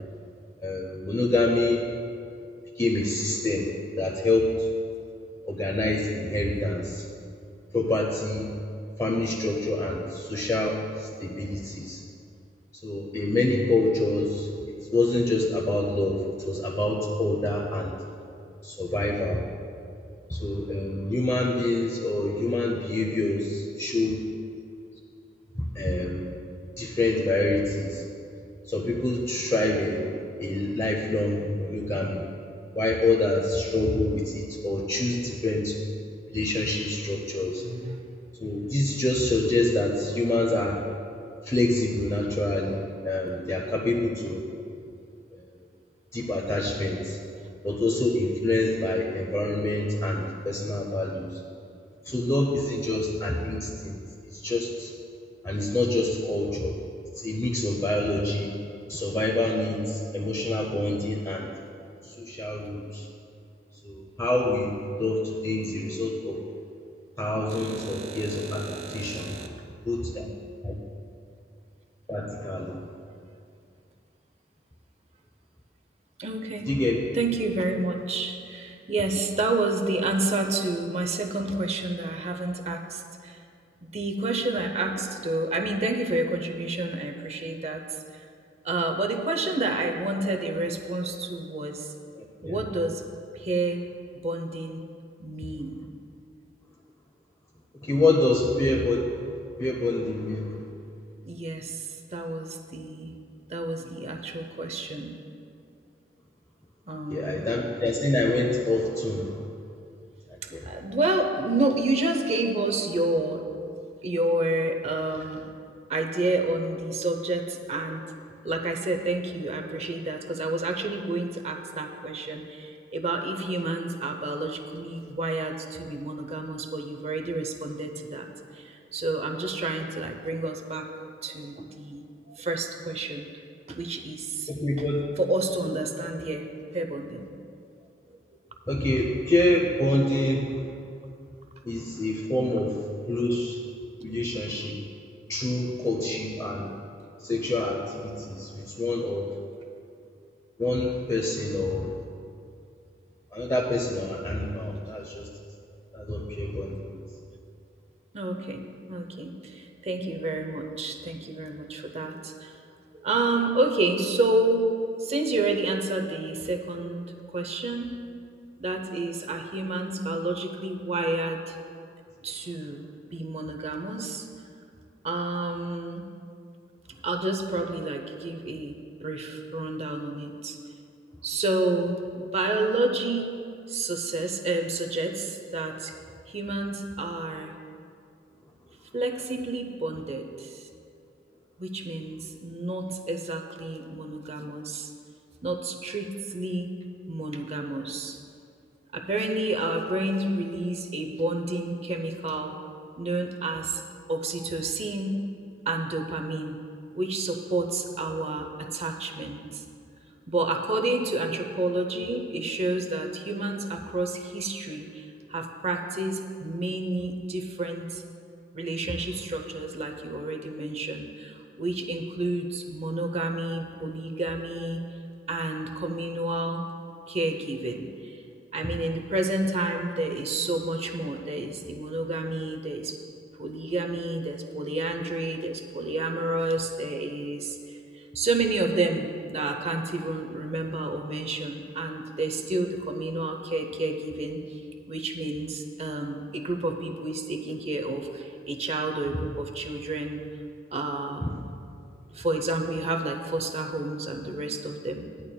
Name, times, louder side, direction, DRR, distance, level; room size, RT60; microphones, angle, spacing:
voice 1, 0.6-1.8 2.7-3.7 4.0-4.7 5.4-7.0 7.7-8.6 9.0-12.0 12.8-14.5 14.9-17.9 18.6-19.4 20.3-24.2 25.6-26.2 26.8-28.1 28.7-30.1 30.4-32.2 32.7-35.8 36.3-37.6 38.4-40.8 41.4-44.4 45.3-45.4 46.1-47.2 47.6-51.4 52.1-54.0 54.2-54.9 55.4-56.7 57.2-58.6 58.9-61.5 62.0-63.1 63.8-66.4 67.2-69.5 69.8-70.3 70.6-70.7 72.1-72.8 76.7-77.0 92.2-92.6 97.8-99.1 99.6-100.6 107.1-109.5 110.3-110.7 134.5-135.1 138.7-140.7 141.6-143.6 144.0-144.8 145.3-146.7 147.2-149.3 150.6-151.9 153.3-155.3 155.9-157.0, left 2 dB, 15° left, -2 dB, 0.7 m, -27 dB
voice 2, 37.6-38.2 67.5-69.5 76.2-76.7 77.1-83.4 83.8-87.8 88.1-88.2 88.6-91.9 92.4-93.0 93.3-93.9 94.2-94.8 95.2-95.8 100.5-100.6 101.2-103.1 103.5-105.2 106.9-107.5 110.4-113.4 114.0-115.5 115.9-118.1 118.4-128.3 128.5-133.3 133.7-134.5 135.2-137.2 158.1-158.6 158.9-162.6 163.0-164.7 165.0-168.0 168.6-171.6 172.2-174.3 175.0-176.1 177.0-180.6 181.2-183.3 183.7-185.9 186.3-187.5 188.9-190.7 191.6-194.9 195.4-196.7 197.1-198.2 198.9-202.6 203.0-203.8 204.1-205.2 205.7-206.6 206.9-209.6 210.3-218.0 218.5-224.8 225.3-226.7 227.1-228.2 228.5-232.9 233.4-244.6 244.9-250.2 250.7-251.4 252.1-255.1, right 2 dB, 35° right, 4 dB, 0.6 m, -30 dB
15.5 x 11.0 x 2.3 m, 2.4 s
head